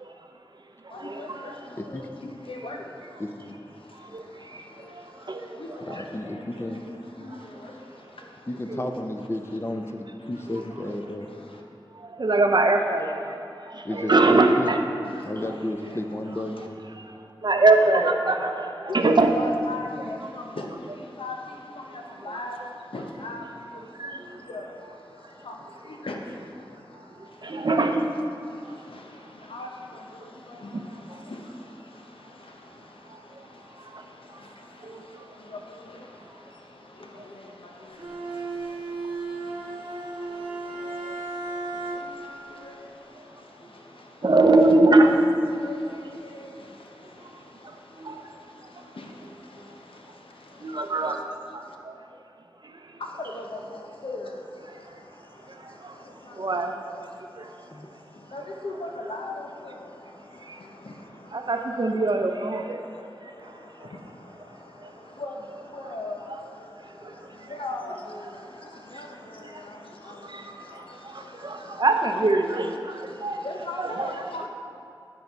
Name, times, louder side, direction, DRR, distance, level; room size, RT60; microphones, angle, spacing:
voice 1, 0.8-1.6 4.0-4.6 4.9-5.6 5.9-6.0 7.3-7.4 10.5-10.6 11.9-14.8 15.2-15.3 17.4-19.3 24.0-24.4 27.4-28.2 30.7-30.9 33.9-34.0 34.8-35.3 40.8-41.2 43.2-43.3 44.2-45.2 47.6-48.3 50.6-51.9 52.6-52.8 55.5-56.0 56.4-56.8 57.4-57.5 60.5-60.6 61.3-62.8 63.2-63.3 63.8-63.9 64.8-64.9 67.0-67.5 68.9-69.0 69.4-69.6 70.2-73.5 73.8-74.1, right 2 dB, 55° right, 4 dB, 0.6 m, -24 dB
voice 2, 1.9-2.8 19.0-20.2 20.6-20.7 21.2-21.3 22.2-22.5 22.9-23.4 24.5-24.6 25.5-25.6 26.0-26.2 29.5-29.7 42.7-42.8 45.6-45.8 53.3-53.4 54.0-54.2 58.3-59.5 65.2-65.3 65.9-66.2 67.5-68.0 69.0-69.1 73.4-74.5, left 2 dB, 85° left, 1 dB, 0.8 m, -35 dB
voice 3, 5.9-6.8 8.5-11.3 13.8-14.7 15.2-16.6 19.9-20.0 57.7-57.9, left 1 dB, 30° left, 5 dB, 0.6 m, -32 dB
Bowed string instrument, 38.0-42.3, right 3 dB, 75° right, 1.0 m, -34 dB
10.5 x 5.3 x 4.5 m, 2.6 s
wide cardioid pair, 50°, 9 cm